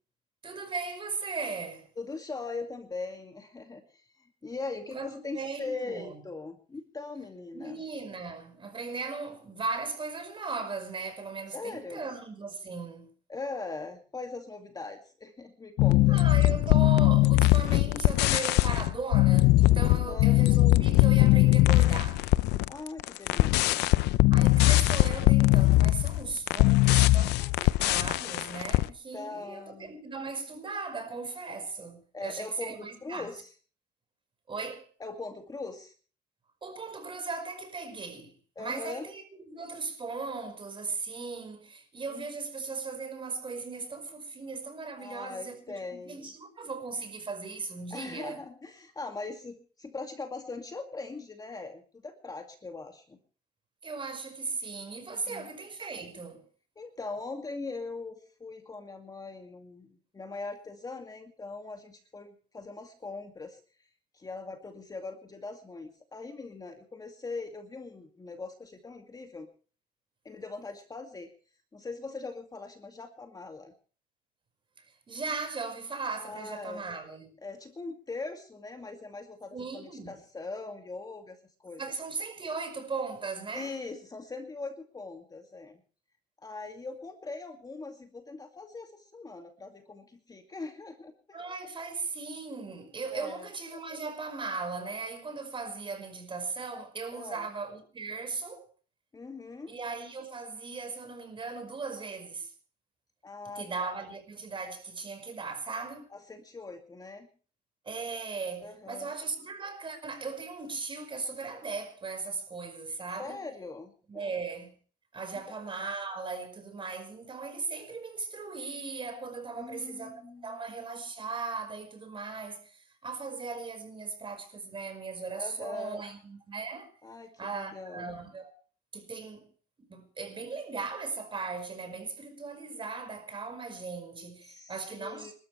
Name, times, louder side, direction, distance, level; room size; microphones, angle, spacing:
voice 1, 0.4-1.9 4.9-6.2 7.5-13.1 16.1-22.3 24.3-33.3 34.5-34.9 36.6-48.4 53.8-56.4 75.1-77.3 79.5-80.2 81.8-83.7 91.3-98.7 99.7-102.5 103.6-106.1 107.9-113.4 114.1-114.8 115.1-120.1 120.4-126.9 127.4-128.5 128.9-129.5 129.8-135.3, right 4 dB, 30° right, 5.2 m, -38 dB
voice 2, 2.0-7.8 11.5-12.1 13.3-16.2 20.1-20.3 22.7-23.9 29.1-30.0 32.1-33.5 35.0-35.9 38.6-39.1 42.1-42.3 45.0-46.3 47.9-53.2 55.0-55.5 56.8-63.6 64.1-69.5 70.2-71.3 71.7-73.7 76.2-76.8 77.4-81.8 83.5-85.8 86.4-91.1 93.1-93.5 97.1-97.5 99.1-99.7 103.2-103.7 106.1-107.3 108.6-109.1 113.2-114.3 119.5-120.6 125.4-126.0 127.0-128.1 134.5-135.3, left 3 dB, 20° left, 2.2 m, -41 dB
sound 1, 15.8-28.9, left 18 dB, 85° left, 0.6 m, -21 dB
27.5 x 13.0 x 3.3 m
cardioid pair, 110°, 17 cm